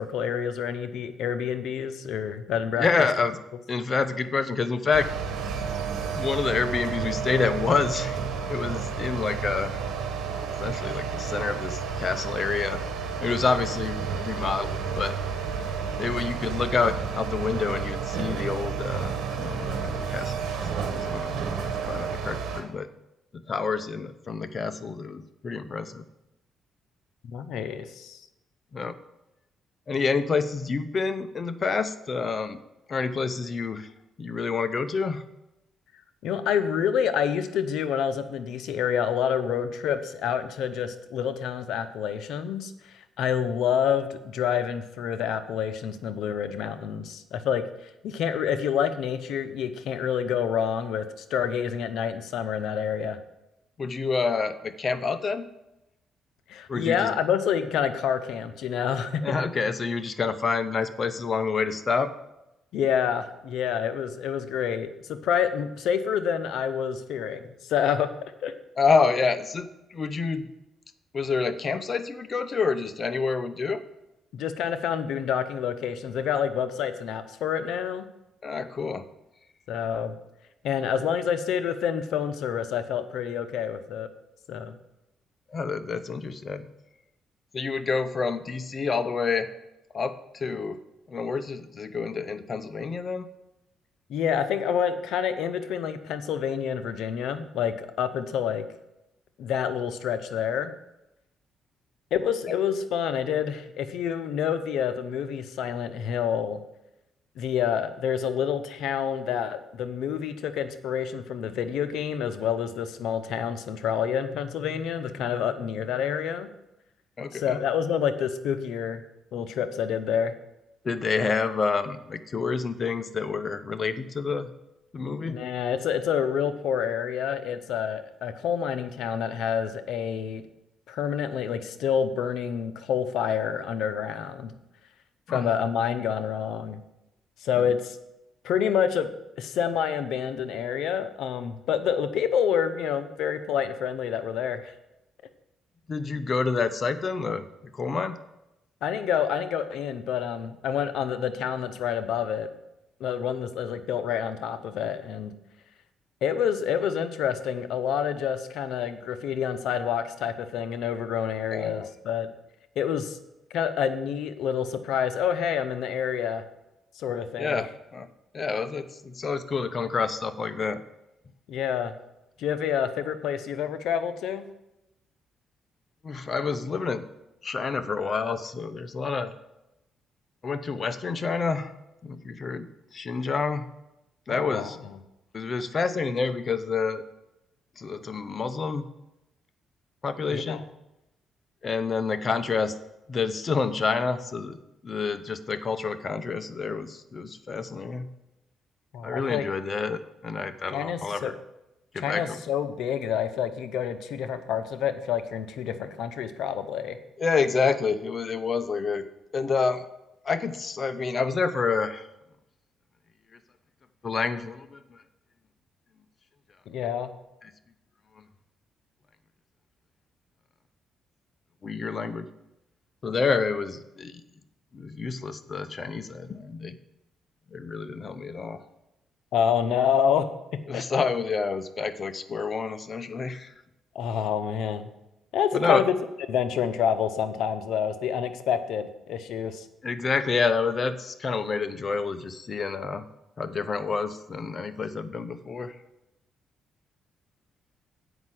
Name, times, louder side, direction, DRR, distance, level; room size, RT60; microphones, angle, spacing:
voice 1, 0.0-2.9 27.3-28.2 36.2-47.6 48.0-53.2 56.5-59.2 62.7-68.1 68.4-68.5 74.3-78.1 79.7-80.1 80.6-84.1 84.5-84.7 94.1-98.6 99.4-100.7 102.1-106.6 107.4-116.5 117.3-119.0 119.3-120.3 125.3-130.4 130.9-134.5 135.3-136.8 137.4-138.0 138.4-139.1 139.4-144.7 148.8-152.5 153.0-155.3 156.2-162.3 162.8-163.2 163.5-166.4 167.0-167.6 171.5-171.9 172.4-174.5 184.3-185.0 190.3-190.6 198.9-199.5 200.7-201.3 202.0-207.0 216.7-217.1 229.3-230.3 230.7-230.8 233.9-234.9 235.3-235.9 236.3-239.7, left 8 dB, 80° left, 11 dB, 0.7 m, -28 dB
voice 2, 2.8-3.4 3.7-5.1 6.2-8.2 8.5-9.8 10.6-12.8 13.2-15.1 16.0-19.8 20.1-20.5 20.8-22.9 23.3-26.0 28.7-29.0 29.9-32.6 32.9-33.9 34.2-35.2 53.8-55.5 56.7-57.1 59.2-62.1 68.8-70.5 71.1-73.8 78.4-79.0 85.5-86.7 87.5-89.5 89.9-90.8 91.1-93.3 117.2-117.6 120.8-124.5 124.9-125.4 135.3-135.4 145.9-147.4 147.7-148.2 161.5-161.9 167.4-168.1 168.3-170.8 176.0-177.0 177.4-179.3 180.4-181.7 182.0-182.7 182.9-183.6 184.3-184.8 185.3-187.0 187.8-188.9 190.0-190.6 191.6-192.7 193.1-194.6 194.8-198.1 199.0-201.3 201.9-202.4 207.2-209.1 209.3-209.8 210.2-212.1 214.0-215.0 221.6-222.3 223.0-224.2 224.7-226.8 227.5-228.6 230.7-233.5 235.5-235.9 239.8-243.0 243.4-245.8, left 5 dB, 40° left, 11 dB, 0.7 m, -28 dB
sound 1, 4.9-22.6, right 6 dB, 85° right, 1.3 m, -31 dB
8.0 x 5.5 x 7.4 m, 0.91 s
cardioid pair, 90°, 0 cm